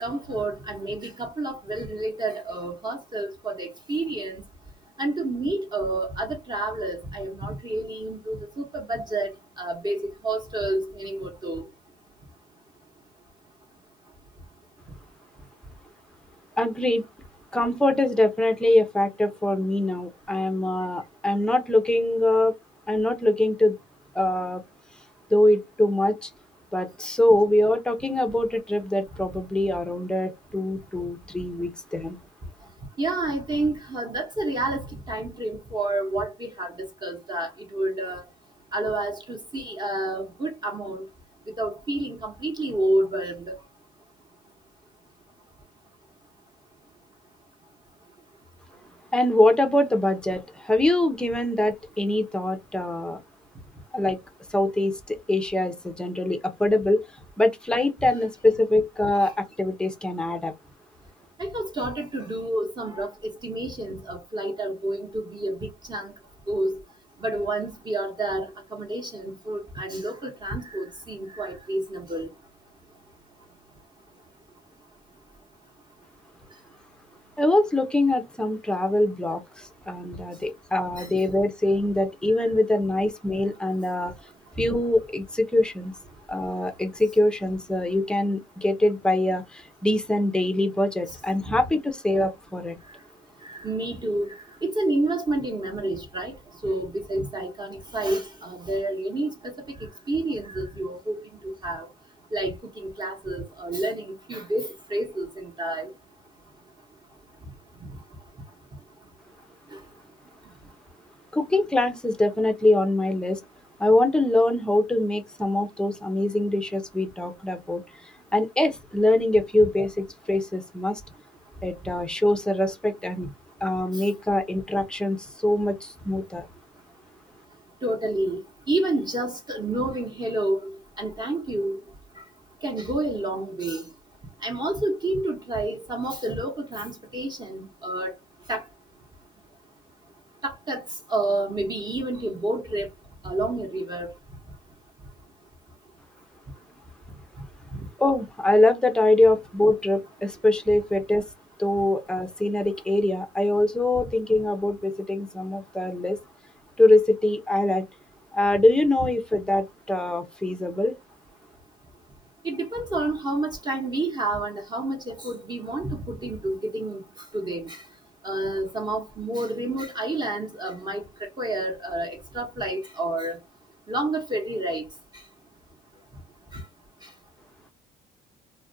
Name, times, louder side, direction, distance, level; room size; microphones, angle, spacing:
voice 1, 0.0-4.4 5.0-11.7 33.0-38.2 38.7-41.0 41.6-43.6 59.2-59.3 61.4-66.1 66.5-66.8 67.2-72.3 79.3-79.4 81.0-81.1 91.5-91.6 93.4-96.3 96.6-99.8 100.1-101.9 102.3-105.9 109.7-109.8 127.8-128.4 128.7-130.7 131.0-131.8 132.6-133.9 134.4-138.1 138.5-138.6 140.4-140.8 141.1-142.9 143.2-144.1 147.7-147.9 162.4-167.0 167.3-167.8 168.2-171.0 171.4-173.4 173.9-174.8, right 2 dB, 25° right, 0.8 m, -29 dB
voice 2, 16.6-17.0 17.5-22.5 22.9-23.8 24.1-24.6 25.3-26.3 26.7-32.2 49.1-53.2 53.9-54.2 54.5-57.0 57.4-60.5 77.4-84.1 84.6-85.9 86.3-92.8 111.3-113.4 113.8-117.8 118.3-121.0 121.6-123.3 123.6-126.5 148.0-151.3 151.6-156.2 156.8-157.9 158.3-160.9, left 1 dB, 5° left, 0.5 m, -23 dB
2.4 x 2.1 x 2.6 m
cardioid pair, 110°, 17 cm